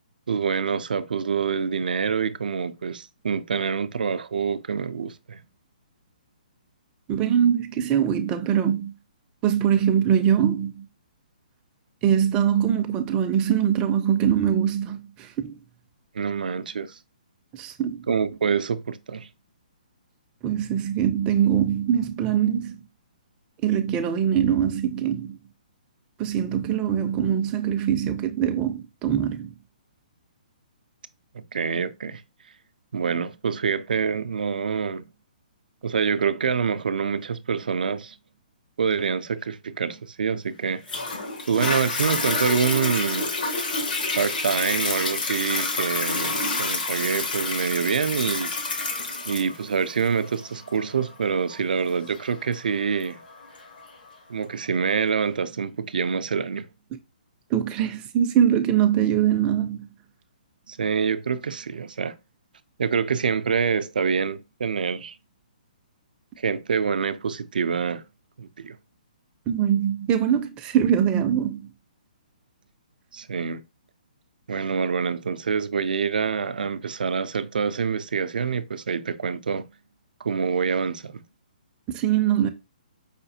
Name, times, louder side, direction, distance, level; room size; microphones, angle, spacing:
voice 1, 0.3-5.4 16.1-17.0 18.1-19.3 31.5-32.2 32.9-35.1 35.8-38.2 38.8-40.8 41.5-43.3 44.2-48.5 49.3-53.2 54.3-56.7 60.7-62.2 62.8-65.1 66.4-68.0 68.4-68.8 73.1-73.6 74.5-79.7 80.2-81.2, right 6 dB, 85° right, 0.4 m, -26 dB
voice 2, 7.1-8.9 9.4-10.9 12.0-15.6 17.5-18.1 20.4-22.8 23.6-25.4 26.2-29.5 57.5-59.9 69.5-71.7 81.9-82.5, right 9 dB, 20° right, 0.4 m, -22 dB
Toilet flush, 40.9-53.9 54.5-54.6, left 3 dB, 80° left, 1.1 m, -29 dB
5.0 x 2.3 x 2.7 m
hypercardioid pair, 155°, 5 cm